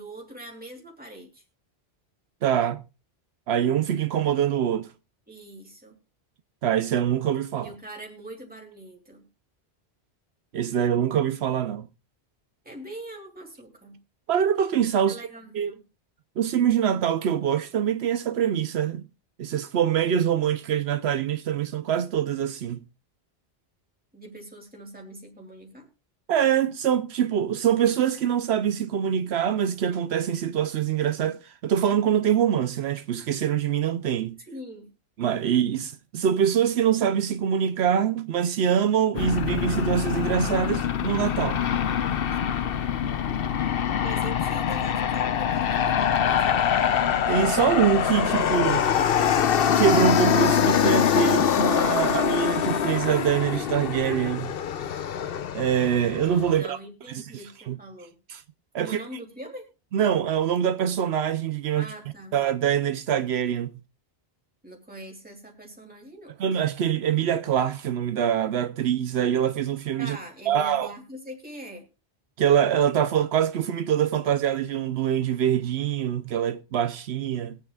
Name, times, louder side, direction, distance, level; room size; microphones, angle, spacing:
voice 1, 0.0-1.4 5.3-6.0 7.6-9.3 12.6-14.0 15.0-15.8 24.1-25.9 34.4-34.9 44.0-46.8 56.4-58.2 58.8-59.7 61.7-62.4 64.6-66.3 70.0-71.9, right 1 dB, 10° right, 2.6 m, -42 dB
voice 2, 2.4-2.8 3.5-4.9 6.6-7.7 10.5-11.9 14.3-15.2 15.5-15.7 16.4-19.1 19.4-22.8 26.3-34.4 35.2-41.6 47.3-48.9 49.6-54.6 55.5-56.8 57.7-57.8 58.3-58.4 58.7-59.0 59.9-61.8 62.3-63.7 66.4-70.2 70.5-70.9 72.4-77.6, right 9 dB, 80° right, 0.9 m, -24 dB
Aircraft, 39.1-56.6, left 8 dB, 65° left, 0.9 m, -24 dB
21.5 x 8.0 x 2.3 m
omnidirectional pair, 1.1 m